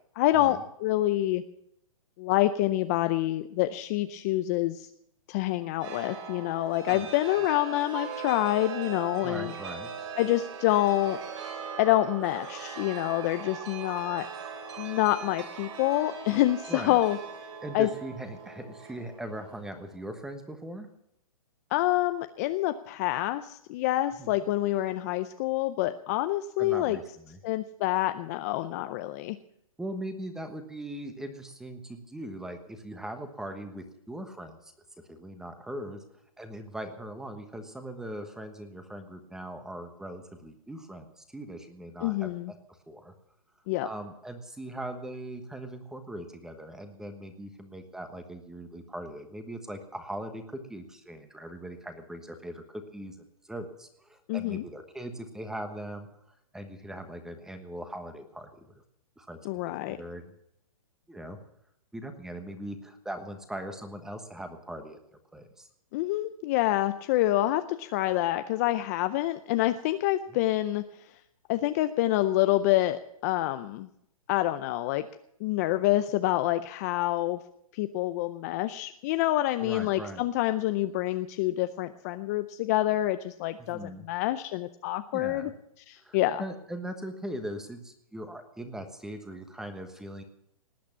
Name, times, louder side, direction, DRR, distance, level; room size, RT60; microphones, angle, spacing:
voice 1, 0.2-1.4 2.2-4.9 5.3-9.5 10.2-11.2 11.8-14.3 14.8-17.2 17.7-17.9 21.7-27.0 27.4-29.4 42.0-42.5 43.7-43.9 54.3-54.6 59.4-60.0 65.9-70.8 71.5-73.9 74.3-75.0 75.4-77.4 77.7-85.5 85.9-86.4, left 15 dB, 25° left, 10 dB, 0.5 m, -27 dB
Chime, 5.8-20.0, right 6 dB, 55° right, 4.0 m, -40 dB
voice 2, 9.2-9.9 16.7-17.0 17.6-20.9 24.2-24.4 26.6-27.4 29.8-34.7 35.1-36.0 36.4-42.6 42.9-43.1 43.8-56.1 56.5-58.7 59.2-59.4 59.9-60.3 61.1-61.4 61.9-65.0 65.3-65.7 79.6-80.2 83.6-84.1 85.1-85.5 86.0-90.2, right 1 dB, 5° right, 8 dB, 1.2 m, -40 dB
19.0 x 8.6 x 7.1 m, 0.74 s
hypercardioid pair, 150°, 18 cm